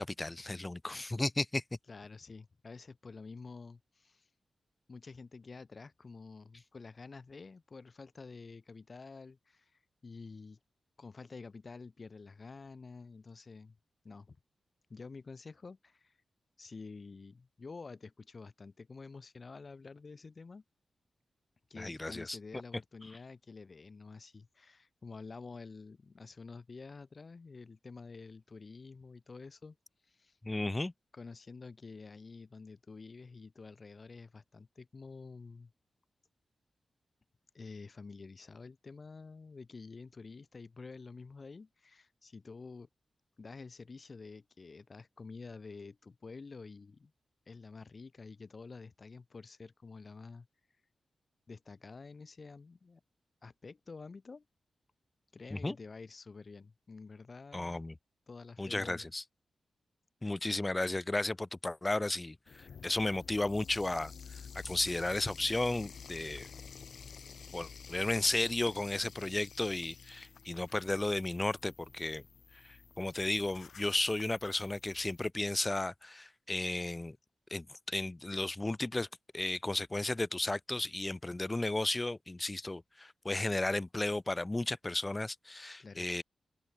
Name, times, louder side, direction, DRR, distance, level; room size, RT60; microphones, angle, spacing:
voice 1, 0.0-1.6 21.8-22.4 30.4-30.9 55.5-55.8 57.5-57.9 58.6-59.2 60.2-64.4 64.6-66.5 67.5-72.2 72.6-77.2 77.5-79.1 79.3-86.2, left 2 dB, 20° left, 0.3 m, -34 dB
voice 2, 1.9-4.3 4.9-10.6 11.0-13.8 14.0-14.4 14.9-16.2 16.6-20.6 21.7-29.8 30.1-30.4 31.1-35.7 37.5-42.9 43.4-47.1 47.5-50.5 51.5-53.0 53.4-54.4 55.3-57.8 58.3-59.0 85.8-86.2, left 4 dB, 45° left, 2.5 m, -49 dB
sound 1, 62.5-75.3, left 6 dB, 70° left, 3.1 m, -51 dB
open air
cardioid pair, 70°, 0 cm